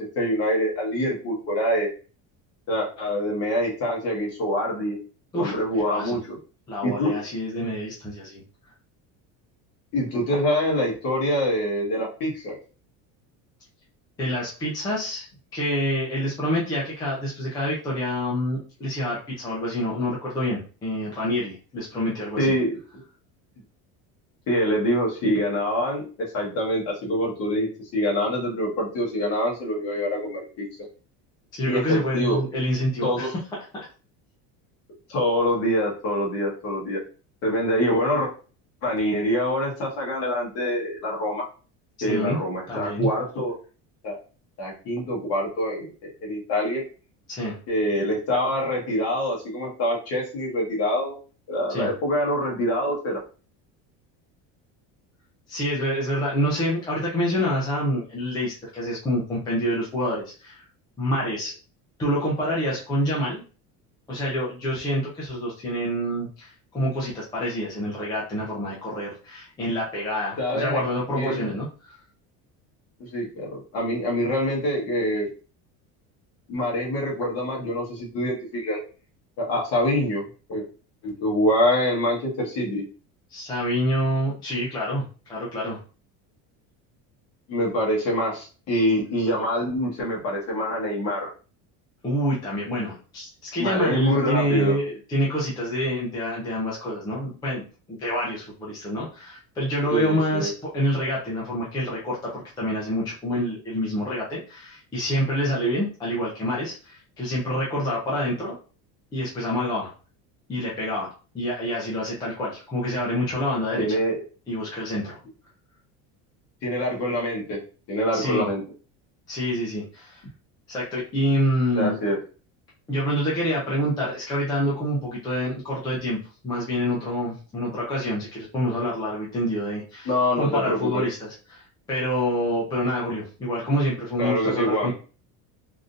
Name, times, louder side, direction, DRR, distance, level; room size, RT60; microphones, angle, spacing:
voice 1, 0.0-1.9 2.7-5.0 5.4-6.4 6.8-7.2 9.9-12.6 22.4-22.8 24.5-30.7 31.7-32.4 33.0-33.3 35.1-37.0 37.4-38.3 38.8-41.4 42.0-43.6 44.0-44.2 44.6-46.8 47.7-51.2 51.5-53.2 70.4-70.8 71.1-71.6 73.0-75.3 76.5-78.8 79.4-80.6 81.0-82.9 87.5-91.3 93.6-94.8 99.9-100.5 113.8-114.2 116.6-117.6 117.9-118.6 121.7-122.2 130.0-131.0 134.2-134.9, equal, 40° left, -3 dB, 1.2 m, -25 dB
voice 2, 5.3-6.2 6.7-8.4 14.2-15.3 15.5-22.5 31.5-33.3 42.0-42.4 42.7-43.1 47.3-47.6 51.7-51.9 55.5-60.6 61.0-61.5 62.0-63.4 64.1-72.0 83.3-85.8 92.0-97.6 97.9-108.5 109.1-109.9 110.5-111.1 111.3-114.0 114.5-115.2 118.1-118.5 119.3-120.2 120.7-122.0 122.9-126.2 126.4-134.9, equal, 10° left, -6 dB, 0.4 m, -27 dB
3.6 x 2.6 x 2.4 m, 0.36 s
cardioid pair, 180°, 38 cm